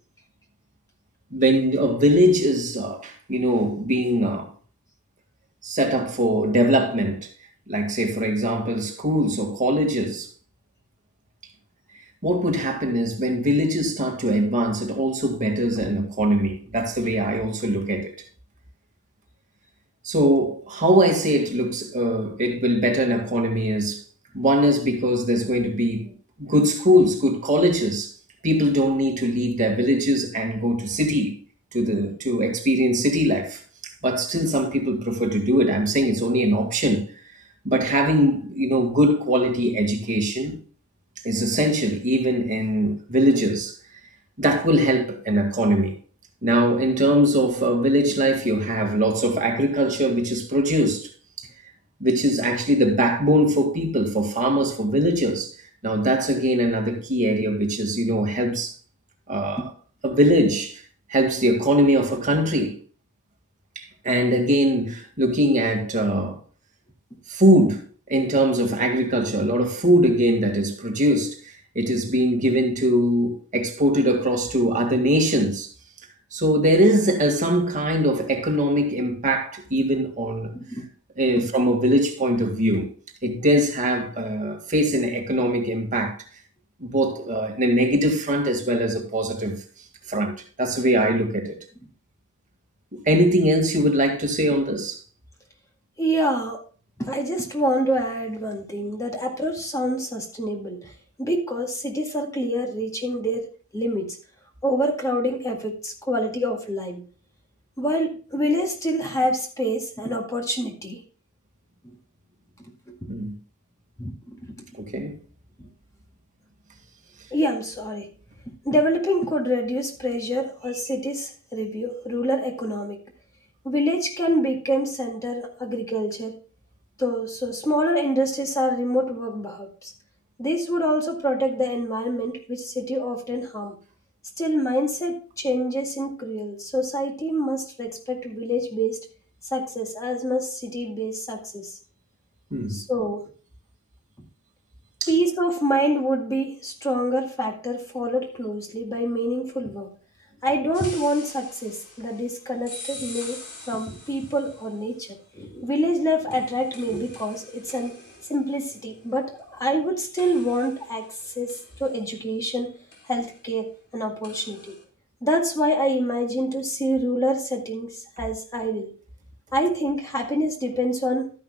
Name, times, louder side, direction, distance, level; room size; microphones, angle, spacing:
voice 1, 1.3-4.5 5.6-7.3 7.7-10.3 12.2-18.1 20.0-24.0 24.3-26.1 26.4-28.1 28.4-31.3 31.7-37.1 37.7-40.6 41.2-43.7 44.4-46.0 46.4-51.1 51.4-51.5 52.0-55.5 55.8-58.7 59.3-59.7 60.0-60.8 61.1-62.8 63.8-66.4 67.3-67.8 68.1-71.4 71.8-75.7 76.3-80.5 81.2-82.9 83.2-86.2 86.8-89.6 90.1-91.6 92.9-95.0 113.1-113.3 114.7-115.2 142.5-142.8 145.0-145.1, equal, 35° right, 1.9 m, -21 dB
voice 2, 96.0-96.6 97.0-100.9 101.2-103.4 103.7-104.2 104.6-107.0 107.8-111.0 112.9-113.1 114.0-114.6 115.6-115.7 117.3-118.1 118.6-123.0 123.6-126.3 127.0-129.9 130.4-133.7 134.4-139.0 139.5-141.7 142.7-143.3 145.1-149.9 150.4-153.4 153.7-158.0 158.3-161.0 161.4-162.7 163.1-163.7 163.9-164.7 165.2-167.9 168.2-168.9 169.5-171.3, equal, 15° left, 2.0 m, -26 dB
sound 1, 150.7-155.0 156.3-159.8 160.2-162.5 162.9-163.4 164.2-164.8, left 2 dB, 50° left, 4.1 m, -44 dB
13.0 x 10.5 x 2.2 m
head